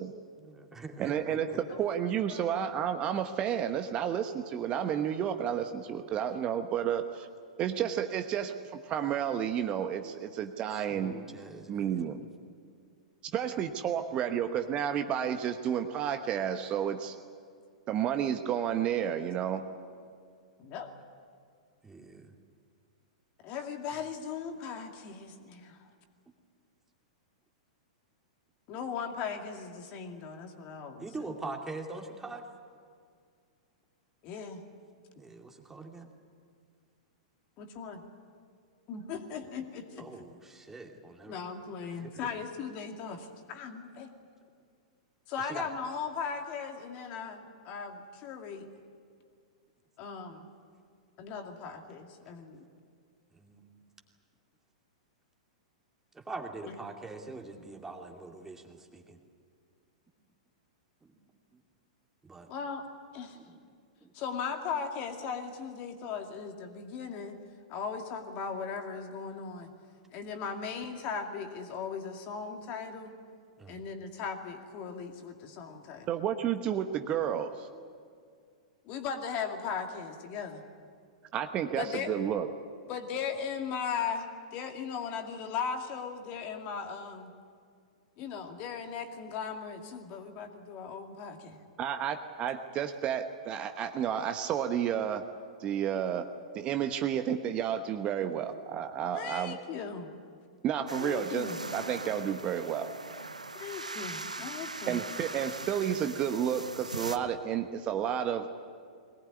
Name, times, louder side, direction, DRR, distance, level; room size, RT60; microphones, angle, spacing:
voice 1, 0.4-1.6 10.7-11.9 21.8-22.3 31.0-32.5 35.2-36.1 40.0-41.4 41.9-42.3 45.4-45.7 53.3-53.8 56.1-59.2 61.0-61.1 61.5-61.6 62.2-62.5 63.5-63.6 64.0-64.1 73.6-73.8, right 3 dB, 10° right, 3 dB, 2.5 m, -43 dB
voice 2, 1.0-7.0 7.6-11.1 11.7-12.2 13.3-17.2 17.9-19.6 76.1-77.7 81.3-82.5 91.8-95.2 95.6-96.3 96.5-99.6 100.6-102.9 104.9-108.5, right 9 dB, 30° right, 7 dB, 1.2 m, -31 dB
voice 3, 20.6-20.9 23.4-25.8 28.7-31.1 34.2-34.6 37.6-38.0 38.9-40.1 41.3-44.1 45.3-48.7 50.0-50.5 51.2-52.6 56.6-56.8 62.5-62.8 63.1-63.4 64.1-67.4 67.7-69.7 70.1-73.1 73.7-76.1 78.8-80.6 81.8-82.2 82.9-87.3 88.2-91.6 99.1-100.1 101.0-101.6 103.6-105.0, left 6 dB, 40° left, 5 dB, 2.4 m, -38 dB
sound 1, 100.9-107.2, right 3 dB, 85° right, 0.9 m, -40 dB
22.0 x 19.0 x 9.8 m, 2.2 s
figure-of-eight pair, 100°, 4 cm